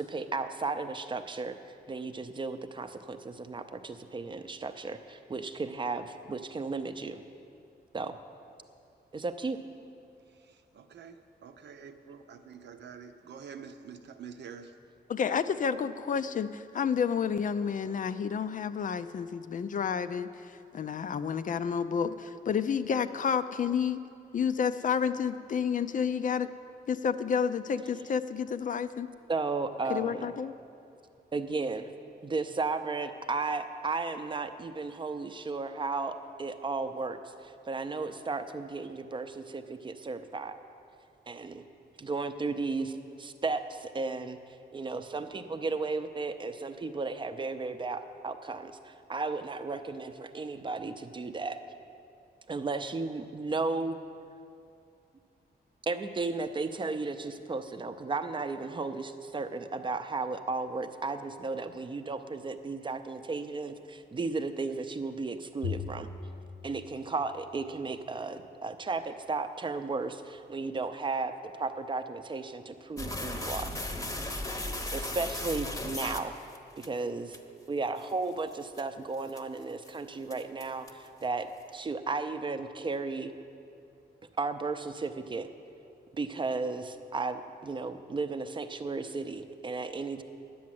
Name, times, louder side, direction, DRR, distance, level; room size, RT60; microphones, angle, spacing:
voice 1, 0.0-7.2 7.9-8.2 9.1-9.6 29.3-30.3 31.3-31.9 32.2-40.6 41.3-41.6 42.0-44.4 44.7-51.6 52.5-54.0 55.8-66.1 66.6-73.7 74.9-76.3 76.8-77.4 77.7-83.3 84.4-85.5 86.1-90.2, right 3 dB, 30° right, 9 dB, 0.6 m, -34 dB
voice 2, 10.7-14.7, right 7 dB, 85° right, 7 dB, 0.7 m, -47 dB
voice 3, 15.1-20.3 20.7-24.0 24.3-26.5 26.9-29.1 29.9-30.5, left 7 dB, 50° left, 12 dB, 0.4 m, -30 dB
Bowed string instrument, 65.6-68.2, left 6 dB, 90° left, 0.8 m, -41 dB
sound 1, 73.0-76.9 77.3-77.4 78.0-78.1 78.5-78.8 79.3-79.6 79.8-79.9 80.3-81.1, left 1 dB, 20° left, 0.8 m, -36 dB
10.5 x 8.5 x 7.7 m, 2.6 s
wide cardioid pair, 135°, 17 cm